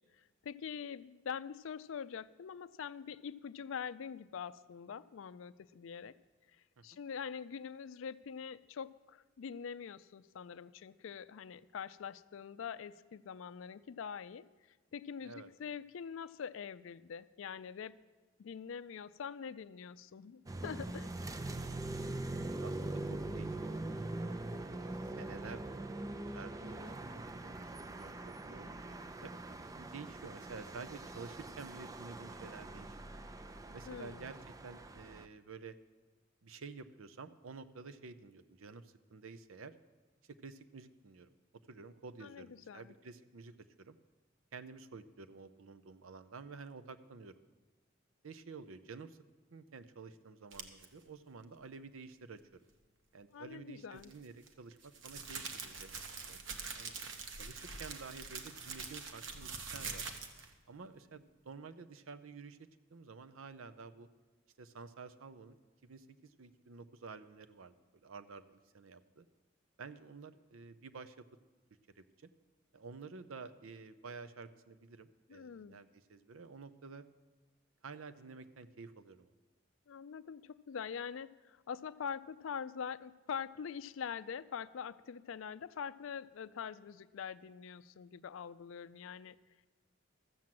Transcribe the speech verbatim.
Peki, ben bir soru soracaktım ama sen bir ipucu verdin gibi aslında Mor ve Ötesi diyerek. Hı hı. Şimdi, hani, günümüz rap'ini çok dinlemiyorsun sanırım çünkü, hani, karşılaştığında eski zamanlarınki daha iyi. Peki, müzik Evet. zevkin nasıl evrildi? Yani rap dinlemiyorsan ne dinliyorsun? Aslında bu değişiyor. Senelerdir ben Ya, değişiyor mesela sadece çalışırken bile dinlediğim şeyler değişiyor. Mesela Hıı. gerçekten, eee, böyle bir şey yapıyorsam o noktada şey dinliyorum, canım sıkkın değilse eğer, işte, klasik müzik dinliyorum. Oturuyorum, kod A, ne yazıyorum mesela, bir güzel. klasik müzik açıyorum. Kendimi soyutluyorum o bulunduğum alandan ve, hani, odaklanıyorum. Bir de şey oluyor, canım sıkkınken çalıştığım zamanlar oluyor. O zaman da Alevi deyişleri açıyorum. Yani A, ne Alevi deyişleri güzel. dinleyerek çalışmak bana keyif veriyor gerçekten. Hani, çalışırken dahi böyle dinlediğim farklı müzikler var ama mesela normalde dışarıda yürüyüşe çıktığım zaman hâlâ daha bu, işte, Sansar Salvo'nun iki bin sekiz ve iki bin dokuz albümleri vardı. Böyle art arda iki sene yaptı. Bence onlar, eee, bir başyapıt Türkçe rap için. Ya, onları da, eee, bayağı şarkısını bilirim, eee, Hıı. neredeyse ezbere. O noktada hâlâ dinlemekten keyif alıyorum. Anladım, çok güzel. Yani, aslında farklı tarzlar, farklı işlerde, farklı aktivitelerde farklı, ııı, tarz müzikler dinliyorsun gibi algılıyorum. Yani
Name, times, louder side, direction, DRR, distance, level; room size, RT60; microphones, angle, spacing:
voice 1, 0.0-6.1 6.5-6.6 6.8-14.5 14.9-18.0 18.4-21.1 33.9-34.3 42.2-42.9 53.3-54.1 75.3-75.8 79.9-89.4, left 7 dB, 70° left, 15 dB, 0.4 m, -44 dB
sound 1, 20.5-35.3, right 2 dB, 15° right, 0.4 m, -43 dB
voice 2, 21.4-22.0 22.6-25.6 26.3-27.0 27.4-29.3 29.7-33.0 33.6-35.7 36.4-39.7 40.2-41.3 41.7-43.5 43.8-44.0 44.5-47.3 48.2-49.2 49.5-52.6 53.1-56.0 56.3-56.9 57.4-60.0 60.7-62.6 62.9-64.1 64.6-65.6 65.8-67.7 68.0-69.3 69.8-71.2 72.0-72.3 72.7-77.1 77.8-79.3, right 4 dB, 75° right, 12 dB, 0.6 m, -51 dB
sound 2, 50.5-50.9 54.0-60.5, right 5 dB, 60° right, 1.1 m, -44 dB
13.5 x 7.4 x 7.6 m, 1.3 s
head